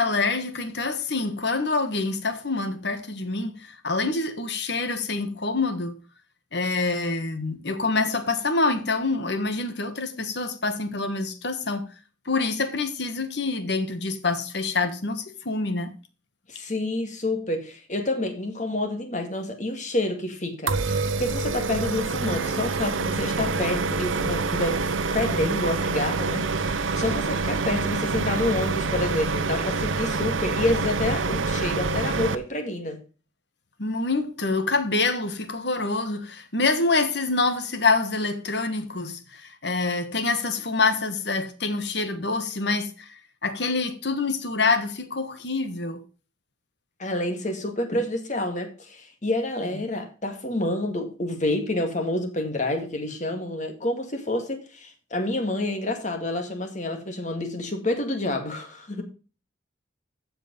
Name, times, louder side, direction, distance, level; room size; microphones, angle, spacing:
voice 1, 0.0-6.0 6.5-11.9 12.2-15.9 33.8-43.1 43.4-46.0, left 3 dB, 60° left, 1.4 m, -26 dB
voice 2, 16.5-33.0 47.0-59.0, left 1 dB, 40° left, 2.0 m, -28 dB
sound 1, 20.7-32.3, right 4 dB, 85° right, 0.8 m, -26 dB
14.5 x 5.1 x 5.1 m
head